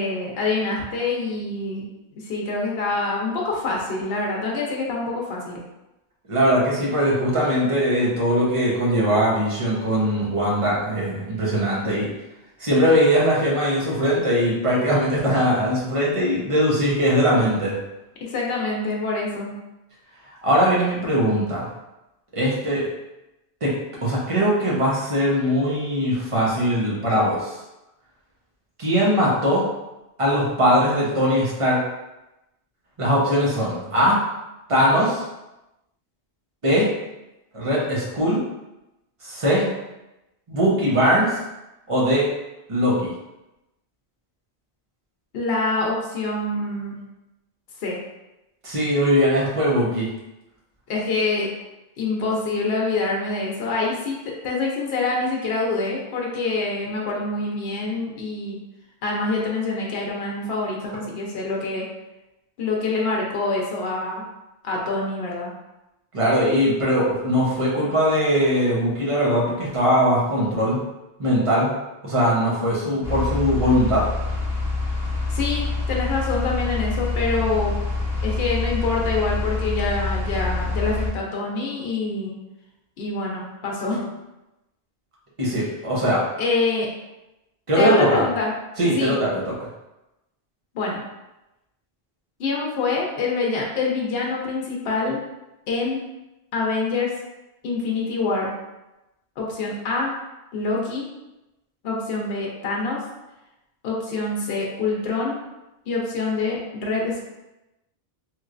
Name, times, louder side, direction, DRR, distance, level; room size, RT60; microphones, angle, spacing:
voice 1, 0.0-1.8 2.2-5.6 18.2-19.5 45.3-47.0 47.8-48.0 50.9-51.5 52.0-58.6 59.0-61.9 62.6-64.2 64.6-65.5 75.3-77.8 78.2-82.3 83.0-84.1 86.4-86.9 87.7-88.5 89.0-89.2 90.7-91.0 92.4-95.2 95.7-96.0 96.5-97.1 97.6-98.5 99.4-100.2 100.5-101.1 101.8-103.0 103.8-105.4 105.9-107.2, left 3 dB, 70° left, -2 dB, 0.9 m, -25 dB
voice 2, 6.3-12.1 12.6-17.7 20.4-21.7 22.3-22.9 23.6-23.7 24.0-27.6 28.8-29.6 30.2-31.8 33.0-34.2 34.7-35.2 36.6-36.9 37.5-38.4 39.2-39.7 40.5-41.4 41.9-42.3 42.7-43.1 48.6-50.1 66.1-70.8 71.2-71.7 72.0-74.0 85.4-86.2 87.7-88.2 88.8-89.7, equal, 35° right, -5 dB, 0.9 m, -20 dB
sound 1, 73.0-81.1, left 3 dB, 5° right, 0.6 m, -26 dB
3.0 x 3.0 x 2.5 m, 0.96 s
omnidirectional pair, 1.1 m